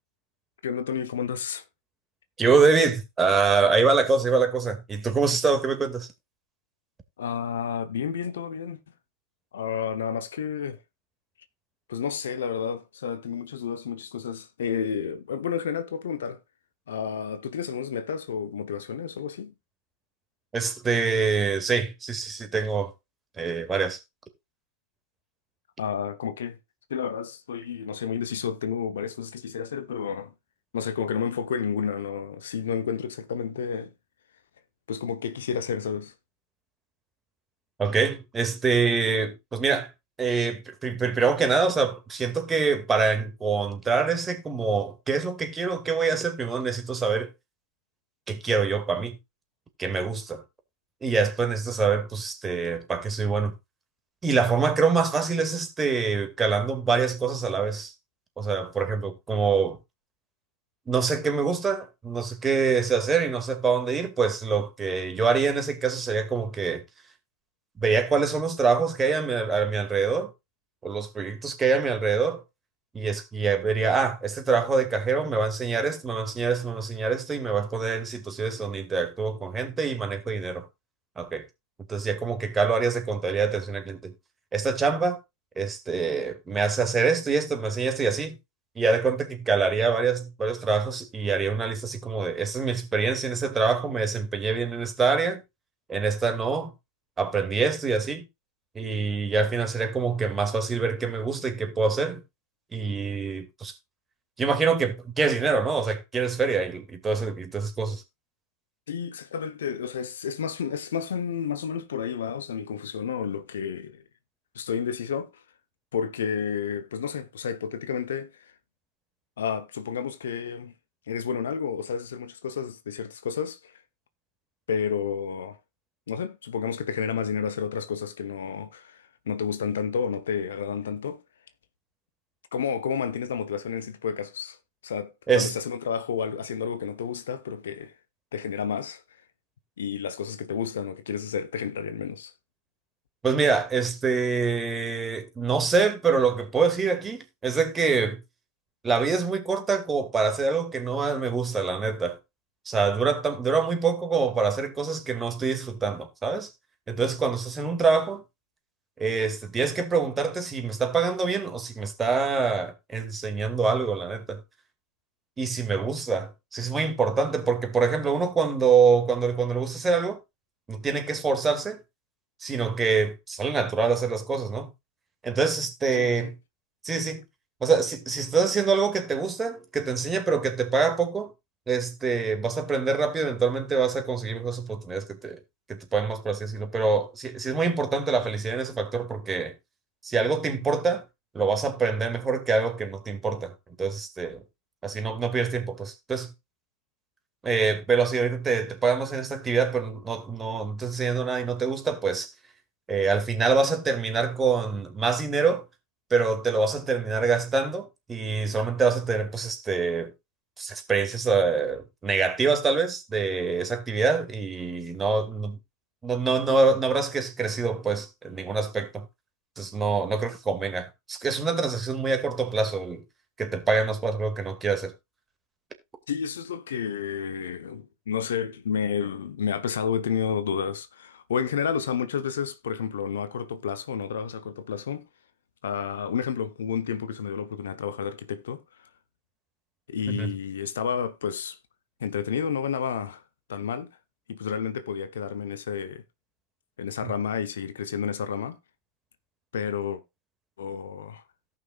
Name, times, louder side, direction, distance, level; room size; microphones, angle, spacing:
voice 1, 0.6-1.6 7.2-8.8 9.5-10.8 11.9-16.4 16.9-19.5 25.8-26.6 26.9-30.3 30.7-33.9 34.9-36.1 108.9-114.0 114.5-115.3 115.9-118.3 119.4-120.7 121.1-123.7 124.7-125.6 126.1-131.2 132.5-134.6 134.8-137.9 138.3-139.0 139.8-142.3 175.9-176.3 226.1-235.0 235.6-238.6 239.9-241.6 242.0-243.2 243.5-243.9 244.3-246.0 246.8-248.6 249.5-250.0 250.6-251.2, left 7 dB, 80° left, 0.8 m, -30 dB
voice 2, 2.4-6.1 20.5-22.9 23.4-24.0 37.8-39.9 40.2-47.3 48.3-49.2 49.8-50.4 51.0-53.5 54.2-57.9 58.4-59.8 60.9-66.8 67.8-70.3 70.8-72.4 72.9-80.7 81.2-81.5 81.9-84.1 84.5-85.2 85.6-88.4 88.8-95.4 95.9-96.7 97.2-98.2 98.7-102.2 102.7-103.7 104.4-108.0 135.3-135.5 143.2-148.2 148.8-152.2 152.7-156.5 156.9-158.2 159.0-164.4 165.4-170.2 170.7-171.8 172.4-174.7 175.2-176.3 176.8-177.2 177.6-181.3 181.7-185.4 185.7-189.5 190.0-191.0 191.3-193.5 193.8-194.4 194.8-196.3 197.4-202.3 202.9-205.6 206.1-210.1 210.6-215.6 216.0-219.1 219.6-223.0 223.4-224.9 240.1-240.3, right 5 dB, 20° right, 2.2 m, -25 dB
17.5 x 5.9 x 2.4 m
hypercardioid pair, 90°, 0 cm